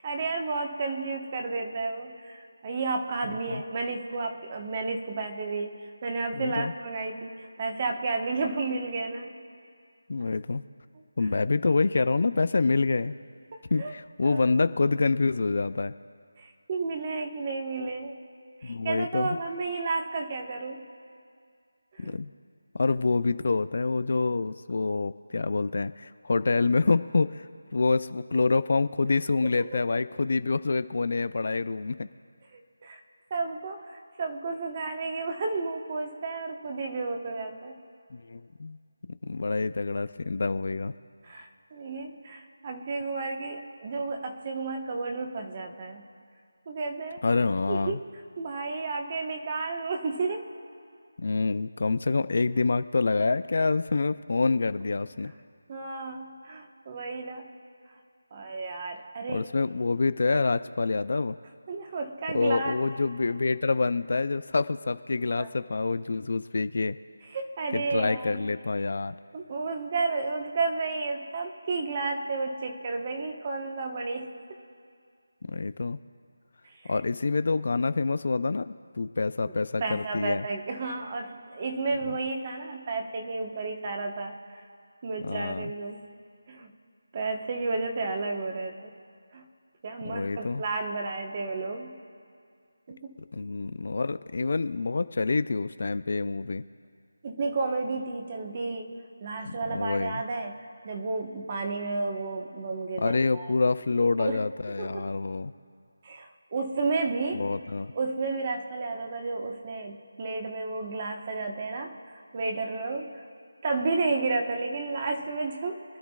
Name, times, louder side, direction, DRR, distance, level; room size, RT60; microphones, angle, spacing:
voice 1, 0.0-9.3 13.7-13.9 14.2-14.5 16.4-18.1 18.6-20.8 21.9-22.2 29.4-29.8 32.5-33.0 33.3-37.7 41.2-46.1 46.7-47.2 47.7-48.0 48.4-50.5 55.7-57.5 58.3-59.4 61.7-62.8 65.4-65.5 67.3-68.4 69.3-74.6 76.7-76.9 79.4-79.5 79.8-84.3 85.0-86.0 86.5-86.7 87.1-88.9 89.3-89.4 89.8-92.0 92.9-93.2 97.2-98.9 99.2-103.6 104.2-104.4 104.8-105.1 106.0-107.5 107.9-113.2 113.6-116.0, right 3 dB, 25° right, 3 dB, 1.2 m, -32 dB
voice 2, 3.3-3.6 6.3-6.7 10.1-10.6 11.2-13.1 13.7-16.0 18.6-19.4 22.0-22.3 22.7-32.1 38.1-38.8 39.1-40.9 47.2-48.0 51.2-55.3 59.3-61.4 62.3-67.0 67.7-69.2 75.5-76.0 76.9-80.5 82.0-82.2 85.2-85.7 90.0-90.6 93.3-96.6 99.4-100.2 103.0-105.5 107.3-107.9, left 3 dB, 50° left, 13 dB, 0.4 m, -27 dB
25.0 x 11.0 x 2.4 m, 2.2 s
figure-of-eight pair, 170°, 0 cm